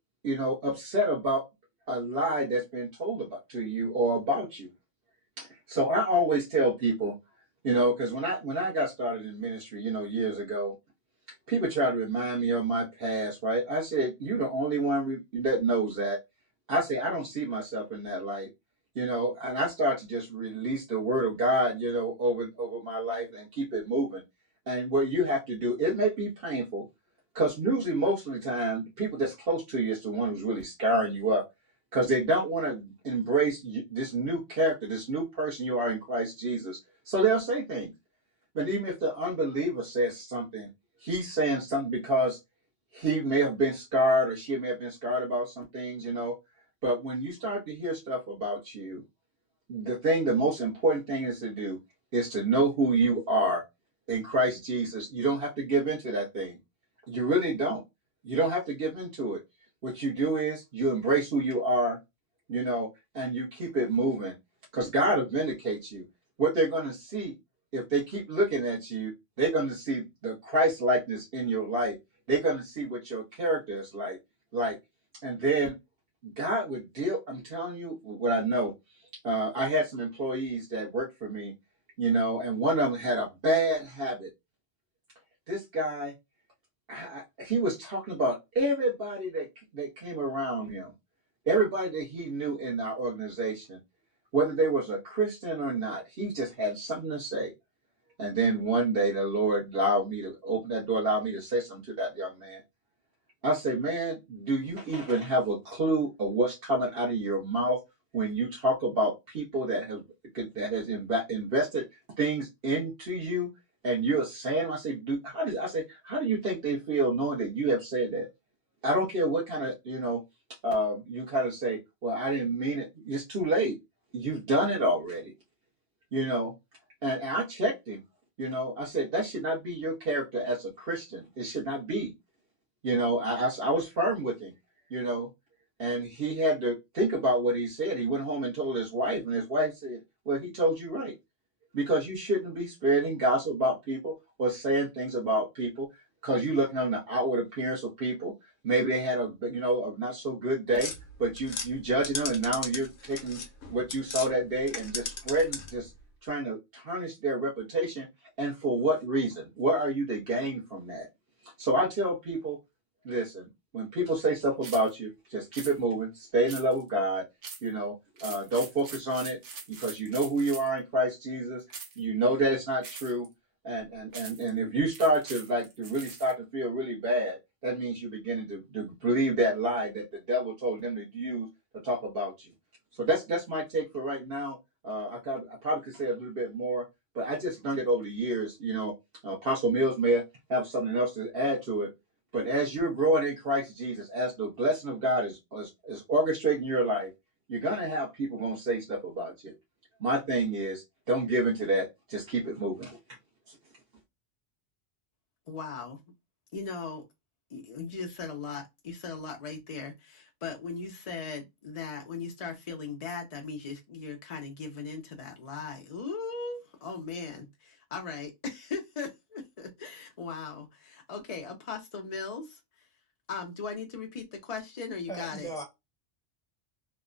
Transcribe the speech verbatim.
you know, upset about a lie that's been told about to you or about you. So I always tell people, you know, because when I when I got started in ministry, you know, years ago, people try to remind me of my past, right? I said, you're the only one re- that knows that. I say, I don't see myself in that light, you know, and I start to just release the word of God, you know, over, over my life and keep it moving. And what you have to do, it may be painful, because usually most of the time, the people that's close to you is the one who's really scarring you up, because they don't want to embrace you, this new character, this new person you are in Christ Jesus. So they'll say things. But even if the unbeliever says something, he's saying something because he may have been scarred or she may have been scarred about some things, you know. But when you start to hear stuff about you, the thing, the most important thing is to do is to know who you are in Christ Jesus. You don't have to give into that thing. You really don't. You don't have to give into it. What you do is you embrace who you are, you know, and you keep it moving, because God will vindicate you. What they're going to see, if they keep looking at you, they're going to see the Christ likeness in your life. They're going to see what your character is like, like, and then God would deal. I'm telling you what I know. Uh, I had some employees that worked for me, you know, and one of them had a bad habit. This guy, I, he was talking about everybody that that came around him, everybody that he knew in our organization, whether they was a Christian or not. He just had something to say. And then one day the Lord allowed me to open that door, allowed me to say something to that young man. I say, man, do you even have a clue of what's coming out of your mouth when you talk about people that have that has inv- invested things into you, and you're saying, I say, do, how do I say, how do you think they feel knowing that you have said that? I don't care what kind of, you know, uh, you kind of say, well, I didn't mean it. It's too late. You've done it already, you know. And, and I checked him, you know. I said, that should not be your character as a Christian. It should not be. You know, I, I, I was firm with him, you know, and he had to think about what he said. He went home and told his wife, and his wife said, well, he told you right, because you shouldn't be spreading gossip about people or saying things about people because you're looking on the outward appearance of people. Maybe they had a, you know, a not so good day, but you you judging them, and now you're taking what you saw that day and just spreading, just trying to tarnish their reputation. And for what reason? What are you to gain from that? So I tell people, listen, when people say stuff about you, just keep it moving. Stay in the love of God. You know, uh, don't focus on it, because you know who you are in Christ Jesus. You know that it's not true. And and, and, and if you start to like to really start to feel really bad, that means you're beginning to, to believe that lie that the devil told them to use to talk about you. So that's that's my take for right now. Uh, I got I probably could say a little bit more, but I just learned it over the years. You know, uh, Apostle Mills may have something else to add to it. But as you're growing in Christ Jesus, as the blessing of God is, is, is orchestrating your life, you're going to have people going to say stuff about you. My thing is, don't give into that. Just keep it moving. Wow. You know, you just said a lot. You said a lot right there. But when you said that when you start feeling bad, that means you're, you're kind of giving into that lie. Ooh, oh, man. All right. Wow. Okay, Apostle Mills, um, do I need to repeat the question, or you got uh, it? No,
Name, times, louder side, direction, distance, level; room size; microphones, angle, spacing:
voice 1, 0.2-1.4 1.9-4.7 5.4-7.1 7.6-10.7 11.5-16.2 16.7-18.5 18.9-24.2 24.7-26.8 27.3-31.4 31.9-36.8 37.0-37.9 38.5-40.7 41.0-42.4 42.9-46.3 46.8-49.0 49.7-51.8 52.1-53.6 54.1-56.6 57.1-57.8 58.2-59.4 59.8-62.0 62.5-62.9 63.1-64.3 64.7-66.0 66.4-67.3 67.7-69.1 69.4-72.0 72.3-74.2 74.5-74.8 75.2-75.7 76.2-78.7 79.2-81.5 82.0-84.3 85.5-86.1 86.9-89.5 89.7-90.9 91.5-93.8 94.3-97.5 98.2-102.6 103.4-107.8 108.1-110.0 110.3-111.9 112.2-113.5 113.8-118.2 118.8-120.2 120.6-123.7 124.1-125.3 126.1-126.5 127.0-128.0 128.4-132.1 132.8-134.5 134.9-135.3 135.8-140.0 140.3-141.1 141.7-145.9 146.2-148.3 148.6-150.9 151.2-153.4 153.7-155.9 156.2-158.1 158.4-161.1 161.6-162.6 163.0-163.5 163.7-167.2 167.6-167.9 168.2-169.4 169.7-171.6 172.0-173.3 173.6-177.4 177.6-181.5 181.8-182.3 183.0-184.6 184.8-186.8 187.1-188.9 189.2-190.2 190.5-191.9 192.3-197.1 197.5-199.5 200.0-200.8 201.1-203.0, right 2 dB, 55° right, 1.1 m, -28 dB
sound 1, 150.8-154.3 154.6-155.9, left 4 dB, 75° left, 1.1 m, -37 dB
sound 2, 164.6-164.9 165.5-165.7 166.5-166.9 167.4-167.7 168.2-170.8 171.7-172.0 172.8-173.3 174.1-174.5 174.9-176.3, right 5 dB, 90° right, 1.1 m, -43 dB
voice 2, 205.5-206.0 206.5-207.0 207.5-222.6 223.3-225.5, left 5 dB, 50° left, 0.5 m, -38 dB
voice 3, 225.1-225.6, right 1 dB, 5° left, 0.7 m, -37 dB
3.2 x 2.1 x 2.4 m
omnidirectional pair, 1.2 m